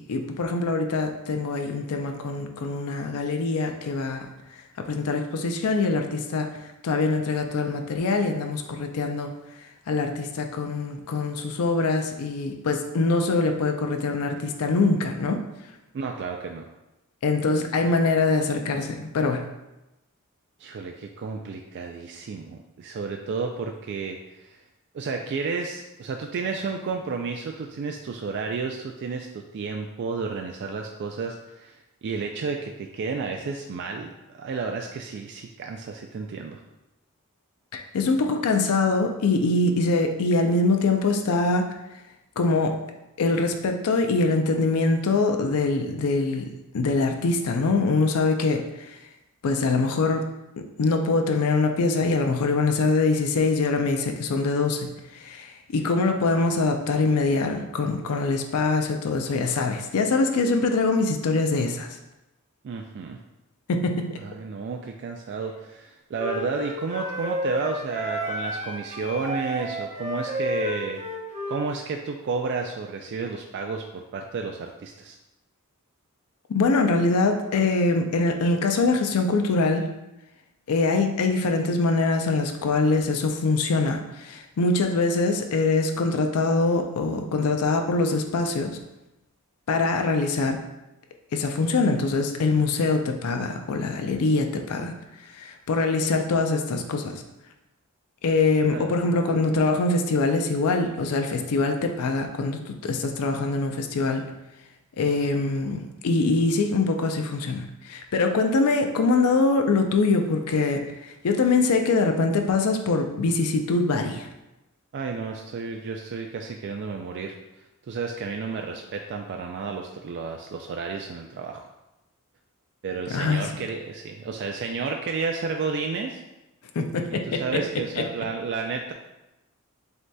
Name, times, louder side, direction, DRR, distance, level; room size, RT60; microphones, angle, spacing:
voice 1, 0.0-4.3 4.5-9.3 9.9-15.4 17.2-19.5 37.7-41.7 42.4-42.8 43.2-49.0 49.4-50.3 50.8-62.0 63.7-64.2 76.5-79.9 80.7-88.8 89.7-90.6 91.3-94.9 95.2-97.2 98.2-104.3 105.0-114.3 123.1-123.5 126.8-127.4, left 3 dB, 75° left, 5 dB, 0.4 m, -24 dB
voice 2, 15.9-16.7 20.6-24.6 24.9-36.6 62.6-63.2 64.2-71.0 71.5-75.2 98.7-98.9 114.9-117.4 117.9-121.7 122.8-126.2 127.3-128.9, right 4 dB, 50° right, 3 dB, 0.3 m, -31 dB
Wind instrument woodwind instrument, 66.2-71.6, equal, 30° right, 0.8 m, -31 dB
7.7 x 2.7 x 2.2 m, 0.96 s
head